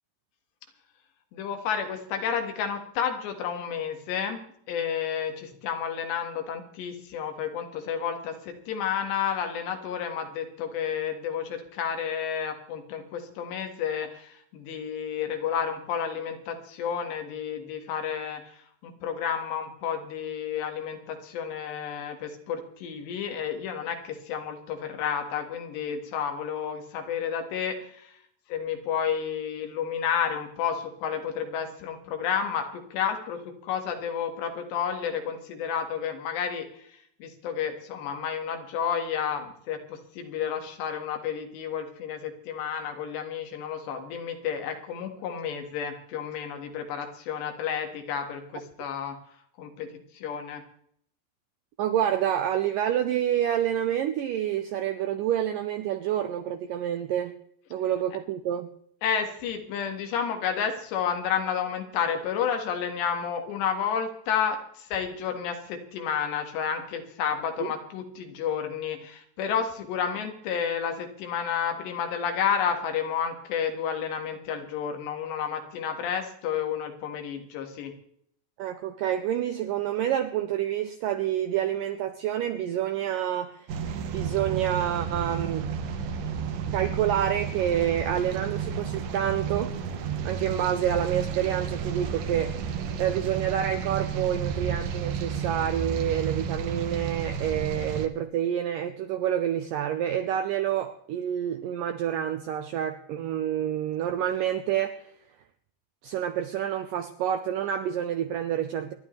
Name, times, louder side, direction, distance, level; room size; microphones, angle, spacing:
voice 1, 1.3-4.4 4.7-28.2 28.5-49.2 49.6-50.6 58.1-58.2 59.0-77.9, left 7 dB, 90° left, 4.0 m, -31 dB
voice 2, 51.8-57.4 57.7-58.7 67.6-67.7 78.6-83.7 84.1-85.7 86.7-89.7 90.2-92.6 93.0-105.0 106.0-108.9, right 10 dB, 85° right, 1.9 m, -28 dB
sound 1, 83.7-98.1, right 6 dB, 65° right, 2.3 m, -32 dB
27.0 x 11.5 x 3.2 m
omnidirectional pair, 4.8 m